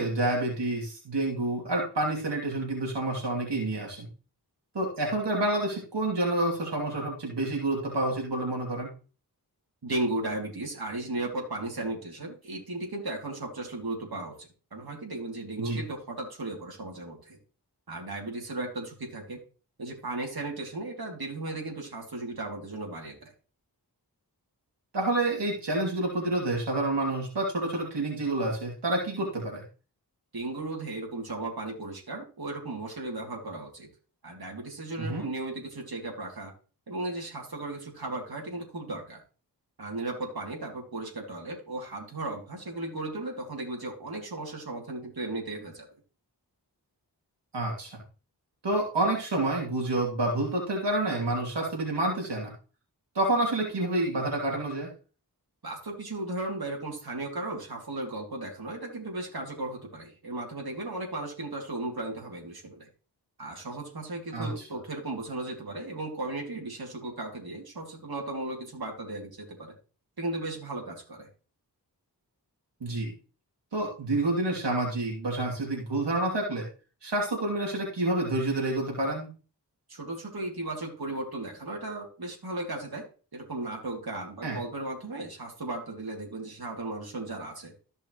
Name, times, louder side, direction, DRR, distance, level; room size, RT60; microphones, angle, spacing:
voice 1, 0.0-4.1 4.7-8.9 15.6-15.8 24.9-29.6 35.0-35.2 47.5-47.9 48.6-52.5 53.1-54.9 64.3-64.5 72.8-73.1 73.7-76.7 77.0-79.3 84.4-84.6, right 2 dB, 85° right, -1 dB, 2.8 m, -28 dB
voice 2, 9.8-17.4 17.9-19.4 19.8-23.3 30.3-33.9 34.2-36.5 36.9-39.2 39.8-45.9 55.6-62.9 63.4-69.7 70.2-71.3 79.9-83.0 83.3-87.7, right 2 dB, 60° right, -1 dB, 2.8 m, -36 dB
14.0 x 5.5 x 3.1 m, 0.36 s
cardioid pair, 40°, 41 cm